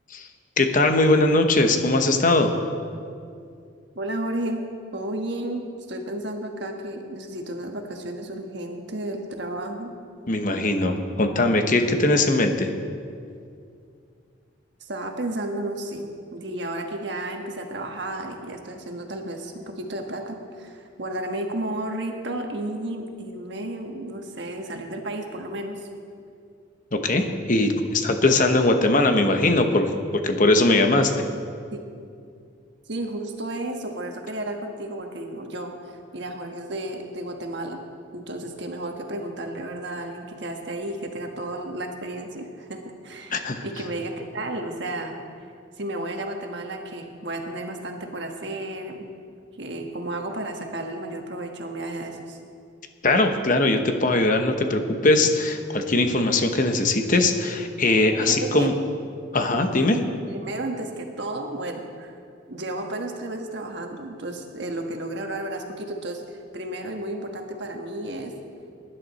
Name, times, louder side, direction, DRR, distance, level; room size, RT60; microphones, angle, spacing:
voice 1, 0.6-2.5 10.3-12.7 26.9-31.2 43.3-43.6 53.0-58.7 59.3-60.0, left 2 dB, 40° left, 6 dB, 1.0 m, -20 dB
voice 2, 3.9-4.6 4.9-9.9 14.8-25.9 31.7-32.0 32.9-37.8 38.1-45.2 45.8-49.1 49.6-52.4 57.5-57.8 58.2-58.7 59.5-62.1 62.5-66.2 66.5-68.3, right 1 dB, 60° right, 3 dB, 1.4 m, -33 dB
19.5 x 11.0 x 4.2 m, 2.3 s
head